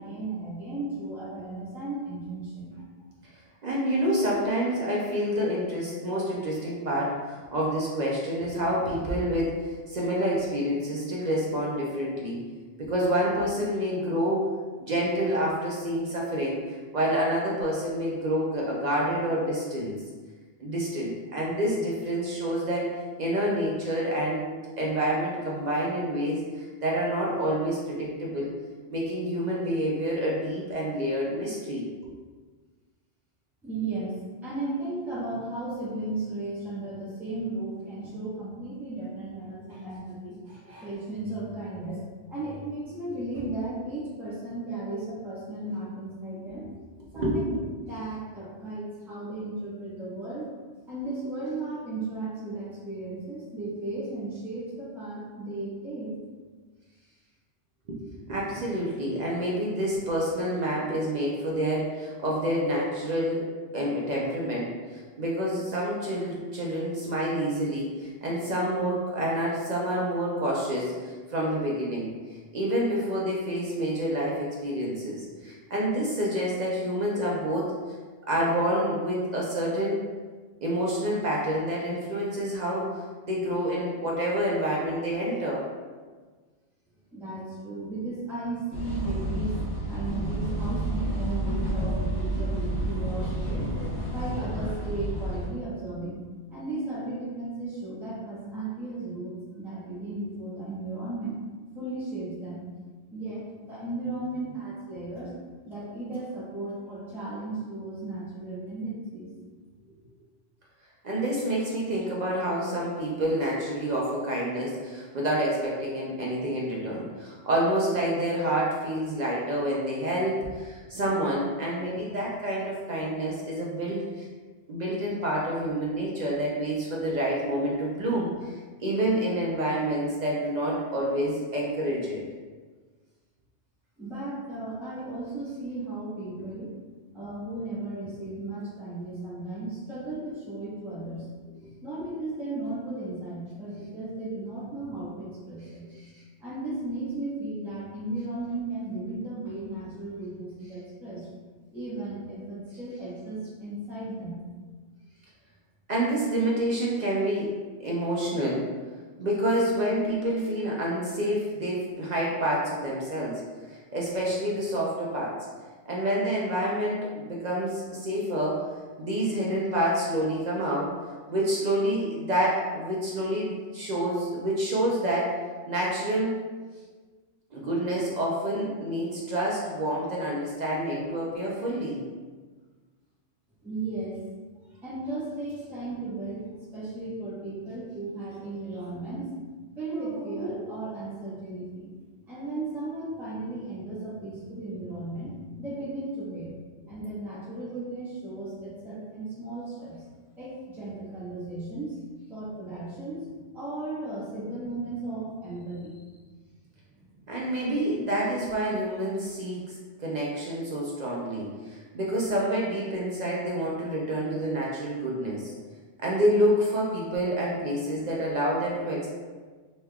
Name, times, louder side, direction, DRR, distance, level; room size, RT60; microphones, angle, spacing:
voice 1, 0.0-2.8 33.6-34.1 34.4-40.4 40.8-46.6 47.1-47.6 47.9-50.5 50.9-56.1 87.1-89.6 89.9-93.7 94.1-96.2 96.5-101.4 101.7-102.6 103.1-105.3 105.6-109.3 134.0-136.7 137.1-141.3 141.8-145.9 146.4-151.3 151.7-154.4 183.6-184.2 184.7-186.5 186.7-189.3 189.8-191.9 192.3-196.5 196.9-200.0 200.4-202.0 202.3-203.3 203.5-206.2 207.0-207.1, right 2 dB, ahead, -9 dB, 0.8 m, -35 dB
voice 2, 3.6-12.4 12.8-14.5 14.8-19.9 20.6-24.5 24.8-28.5 28.9-31.9 40.7-40.9 47.1-47.6 57.9-58.0 58.3-72.1 72.5-77.7 78.3-80.0 80.6-85.6 111.0-124.3 124.7-128.5 128.8-132.2 155.9-157.5 157.8-158.7 159.2-163.4 163.7-165.4 165.9-168.6 169.0-170.9 171.3-175.4 175.7-176.4 177.5-182.0 207.3-215.5 216.0-219.1, right 1 dB, 55° right, -4 dB, 0.5 m, -28 dB
sound 1, 88.7-95.5, right 1 dB, 75° left, 1.3 m, -30 dB
3.5 x 3.0 x 2.2 m, 1.4 s
omnidirectional pair, 1.2 m